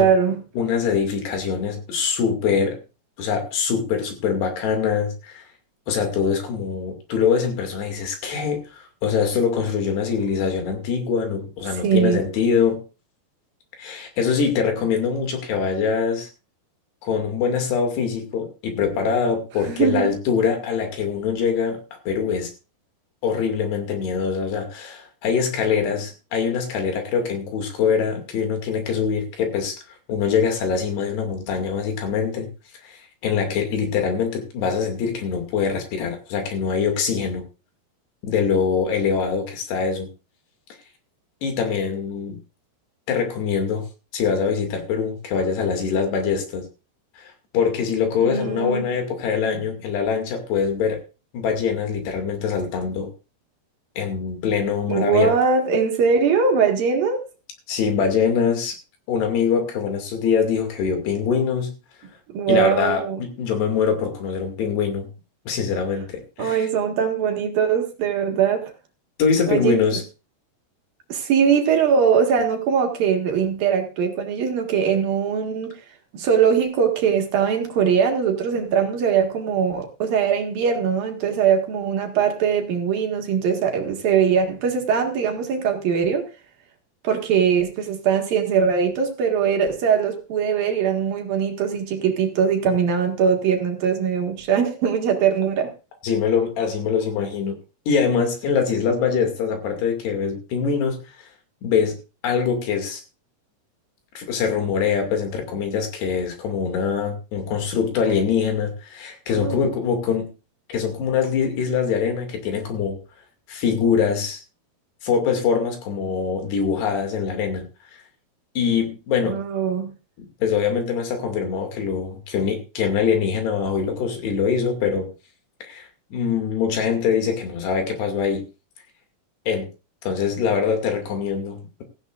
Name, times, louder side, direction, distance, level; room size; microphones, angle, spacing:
voice 1, 0.0-0.4 11.7-12.3 19.7-20.1 48.2-48.8 54.9-57.2 62.3-63.2 66.4-68.7 69.5-69.8 71.1-75.8 76.1-86.2 87.0-95.7 109.3-109.6 119.2-119.9, right 7 dB, 60° right, 3.2 m, -21 dB
voice 2, 0.6-2.8 3.2-5.4 5.9-12.8 13.8-16.3 17.0-22.5 23.2-29.8 30.1-32.5 32.8-37.4 38.2-40.1 41.4-42.4 43.1-43.9 44.1-46.7 47.2-51.0 51.3-53.1 54.0-55.3 57.7-58.8 59.1-61.7 62.5-65.1 65.5-66.7 69.2-70.0 96.0-97.6 97.9-101.2 101.6-102.0 102.2-103.0 104.2-110.3 110.7-113.0 113.5-114.4 115.0-117.6 117.9-118.0 118.6-119.4 120.2-125.1 125.6-128.4 129.5-129.7 130.0-131.8, left 6 dB, 75° left, 4.4 m, -23 dB
16.5 x 15.0 x 2.5 m
omnidirectional pair, 4.8 m